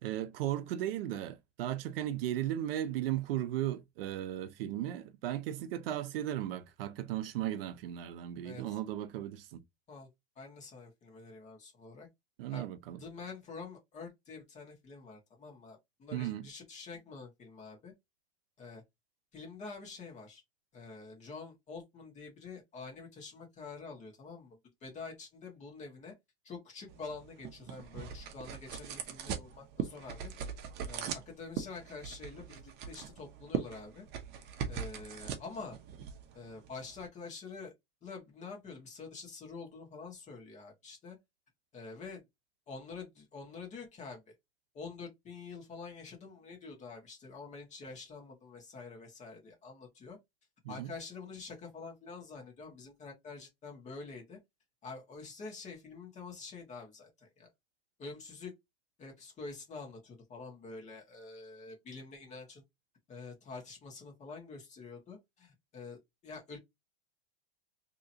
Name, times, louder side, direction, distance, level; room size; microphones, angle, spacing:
voice 1, 0.0-9.6 12.4-13.0 16.1-16.5 50.6-50.9, right 12 dB, 75° right, 0.8 m, -36 dB
voice 2, 8.4-8.7 9.9-10.1 10.3-12.1 12.5-12.7 13.0-17.9 18.6-18.8 19.3-20.4 20.7-26.1 26.4-30.3 30.8-34.1 34.7-35.8 36.3-37.7 38.0-41.2 41.7-42.2 42.7-44.3 44.7-50.2 50.7-54.4 54.8-57.5 58.0-58.5 59.0-62.6 63.1-66.6, left 4 dB, 25° left, 1.8 m, -47 dB
sound 1, 26.9-37.1, right 8 dB, 35° right, 0.8 m, -41 dB
3.7 x 3.0 x 2.8 m
supercardioid pair, 150°, 29 cm